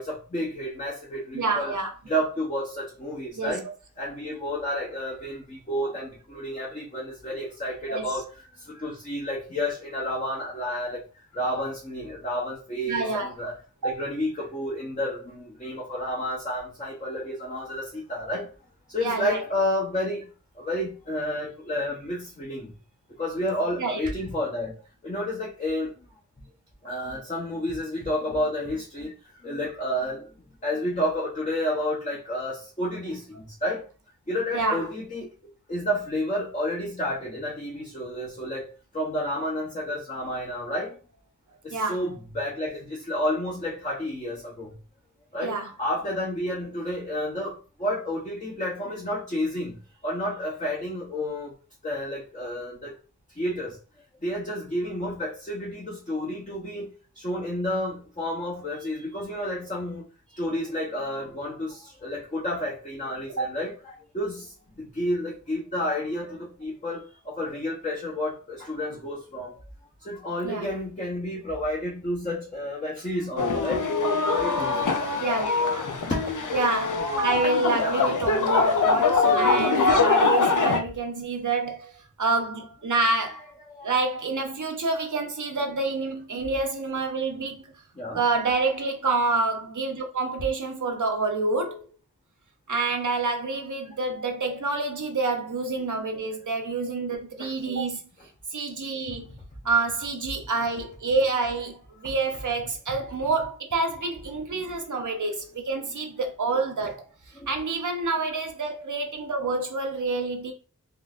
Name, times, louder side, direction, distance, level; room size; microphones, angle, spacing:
voice 1, 0.0-1.7 2.1-3.7 4.0-8.3 8.7-11.0 11.3-13.5 13.8-18.5 18.9-20.2 20.6-22.7 23.2-24.7 25.0-25.9 26.8-29.1 29.4-30.3 30.6-33.8 34.3-35.3 35.7-38.7 38.9-41.0 41.6-44.7 45.3-49.8 50.0-51.6 51.8-53.0 53.4-53.8 54.2-56.9 57.2-60.0 60.3-64.5 64.8-69.5 70.0-73.8 74.3-74.9 76.1-76.2 77.8-78.1 83.7-83.9 86.3-86.5 88.0-88.2 97.4-97.5 107.4-107.5, left 1 dB, 25° left, 0.8 m, -30 dB
voice 2, 1.3-1.9 3.3-3.5 7.9-8.1 12.9-13.3 13.8-13.9 19.0-19.4 23.8-24.0 34.5-34.9 41.7-42.0 45.4-45.7 63.3-63.5 70.4-70.7 75.2-75.9 76.5-83.5 83.8-87.8 88.1-91.9 92.7-98.0 98.5-99.3 99.6-110.5, right 3 dB, 70° right, 0.8 m, -28 dB
sound 1, 73.4-80.8, left 4 dB, 75° left, 0.6 m, -23 dB
3.7 x 2.6 x 2.4 m
wide cardioid pair, 55°, 31 cm